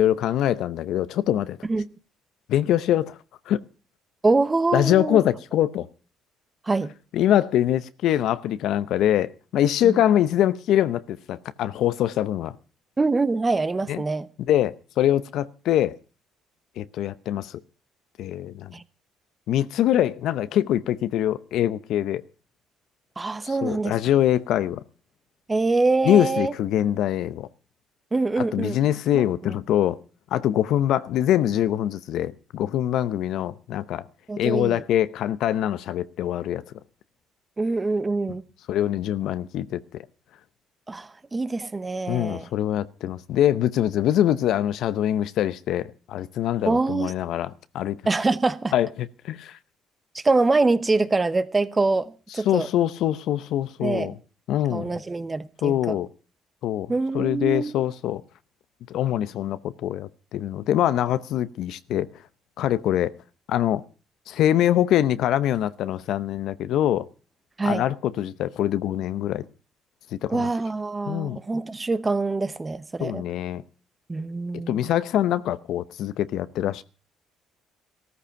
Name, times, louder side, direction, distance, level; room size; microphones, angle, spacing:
voice 1, 0.0-1.6 2.5-3.2 3.5-3.6 4.7-5.9 7.1-12.6 13.9-14.0 14.5-16.0 16.8-17.5 18.2-18.7 19.5-22.2 23.4-24.8 26.0-27.5 28.4-30.0 30.3-34.0 34.4-36.6 38.7-39.8 42.1-48.0 48.7-49.6 52.5-54.2 54.5-54.9 55.6-56.1 56.6-58.2 58.9-62.1 62.6-63.1 63.5-63.8 64.3-67.1 67.6-69.5 70.1-70.5 71.1-71.4 73.0-73.6 74.5-76.8, left 11 dB, 75° left, 0.7 m, -24 dB
voice 2, 4.2-5.2 6.7-6.9 9.8-10.0 13.0-14.3 18.7-18.8 23.2-24.0 25.5-26.5 28.1-28.8 29.1-29.2 34.3-34.8 37.6-38.4 40.9-42.5 46.7-47.1 48.0-48.7 50.1-52.7 53.8-54.2 54.7-55.9 56.9-57.7 67.6-67.9 70.3-73.2 74.1-74.9, right 3 dB, 20° right, 1.0 m, -24 dB
15.5 x 14.0 x 5.7 m
cardioid pair, 90°, 0 cm